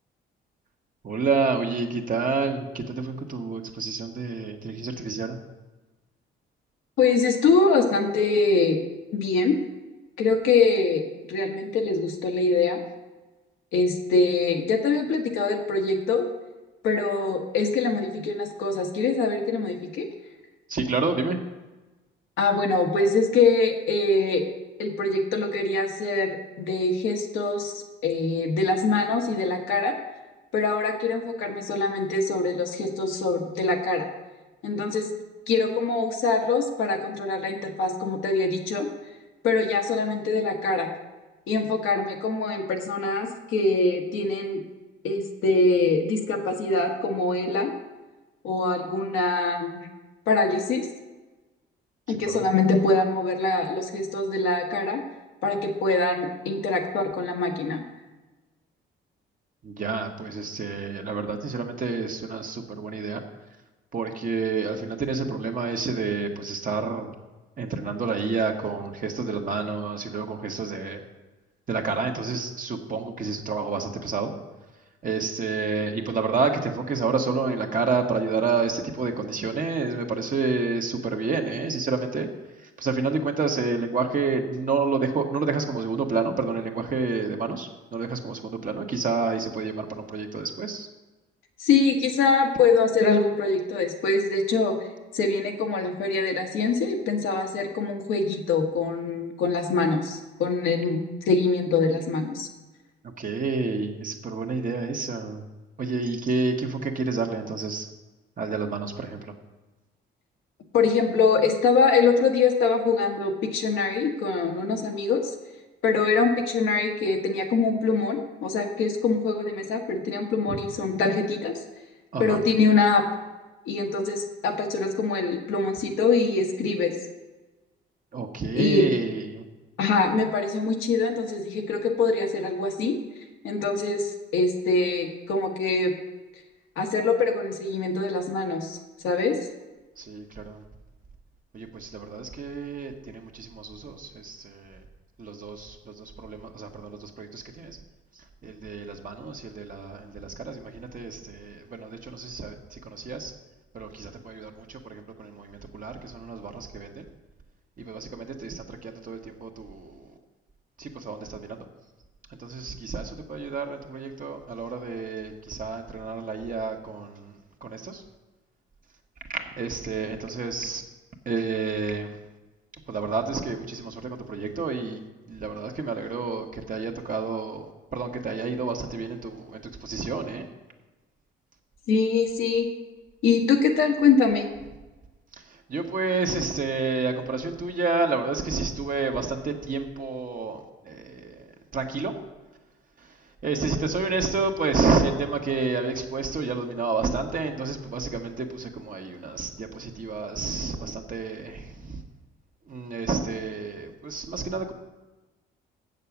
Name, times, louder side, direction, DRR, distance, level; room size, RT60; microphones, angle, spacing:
voice 1, 1.0-5.4 20.7-21.4 52.1-52.4 59.6-63.2 63.9-67.2 67.6-71.0 71.7-74.3 75.0-82.3 82.6-90.9 103.2-105.4 105.8-107.9 108.4-109.3 120.5-120.6 122.1-122.4 128.1-129.5 140.0-140.6 141.5-144.8 145.2-147.8 148.1-153.3 153.7-157.0 157.8-160.1 160.8-161.6 162.4-168.0 169.3-170.8 171.2-172.2 172.9-175.0 175.3-177.7 177.9-180.5 185.3-191.5 191.7-192.1 193.0-202.0 202.7-204.7, right 4 dB, 45° right, 3 dB, 1.3 m, -29 dB
voice 2, 7.0-8.8 9.1-9.6 10.2-11.0 11.3-12.8 13.7-16.2 16.8-20.1 22.4-24.4 24.8-27.7 28.0-29.9 30.5-34.1 34.6-35.1 35.5-38.9 39.4-40.9 41.5-44.6 45.0-47.7 48.4-49.9 50.3-50.8 52.1-55.0 55.4-57.8 91.6-94.7 95.1-102.5 110.7-115.3 115.8-121.5 122.2-123.1 123.6-126.9 128.6-128.8 129.8-132.9 133.4-135.9 136.8-138.8 139.0-139.4 181.9-182.7 183.2-184.5, left 4 dB, 90° left, 2 dB, 1.3 m, -24 dB
7.6 x 6.6 x 7.1 m, 1.1 s
cardioid pair, 90°, 20 cm